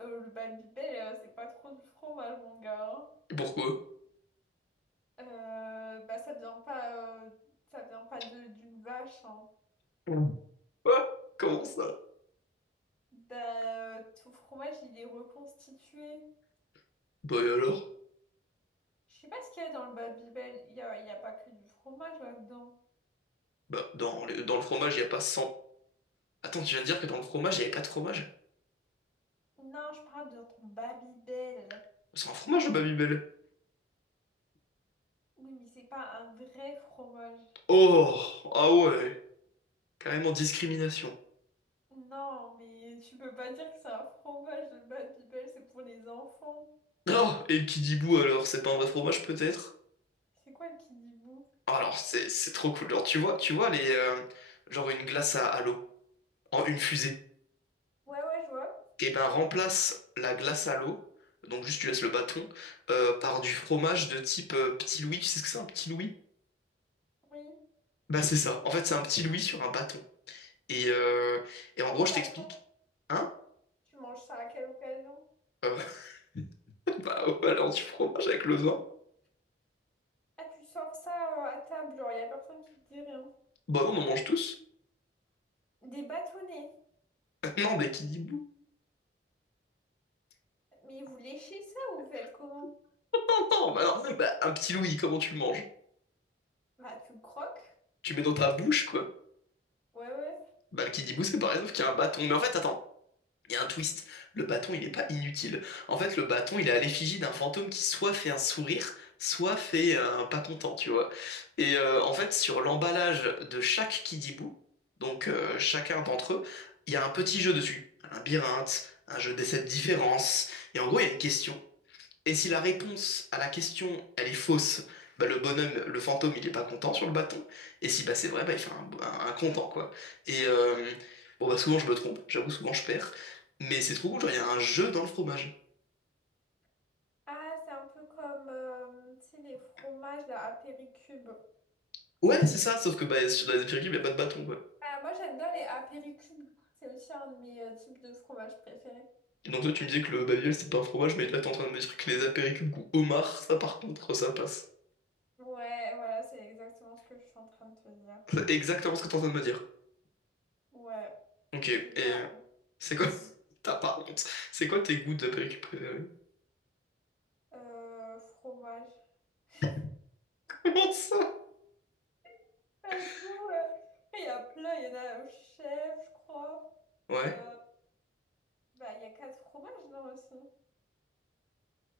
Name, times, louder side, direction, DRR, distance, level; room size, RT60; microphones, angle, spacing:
voice 1, 0.0-3.1 5.2-7.3 7.7-9.4 13.1-16.2 19.1-22.7 29.6-31.8 35.4-37.5 41.9-46.7 50.5-51.4 58.1-58.7 67.3-67.6 71.8-72.2 73.9-75.2 80.4-83.3 85.8-86.7 90.8-92.8 96.8-97.7 99.9-100.4 137.3-141.4 144.8-146.5 146.8-149.1 155.4-158.2 160.7-161.1 161.7-162.4 167.5-168.9 169.5-169.6 170.8-170.9 172.2-172.4 172.8-173.8 174.1-176.0 176.3-176.6 177.2-177.6 178.7-180.5, equal, 5° left, -3 dB, 1.1 m, -42 dB
voice 2, 3.3-3.7 10.1-10.3 10.8-11.0 11.4-11.9 17.2-17.8 23.7-25.5 26.5-28.2 32.2-33.2 37.7-39.2 40.0-41.1 47.1-49.7 51.7-55.8 56.5-57.1 59.0-61.0 61.5-66.1 68.1-70.0 70.3-72.4 73.1-73.3 75.6-76.2 76.9-78.8 83.7-84.6 87.4-88.4 93.1-95.6 98.0-99.1 100.7-102.8 103.5-114.5 115.0-117.8 118.1-121.6 122.0-135.5 142.2-144.6 149.4-154.6 158.3-159.6 161.5-162.3 162.8-163.3 163.6-166.1 170.6-171.3 173.0-173.2 177.1-177.3, left 3 dB, 65° left, 5 dB, 0.5 m, -30 dB
4.6 x 4.5 x 2.3 m, 0.64 s
head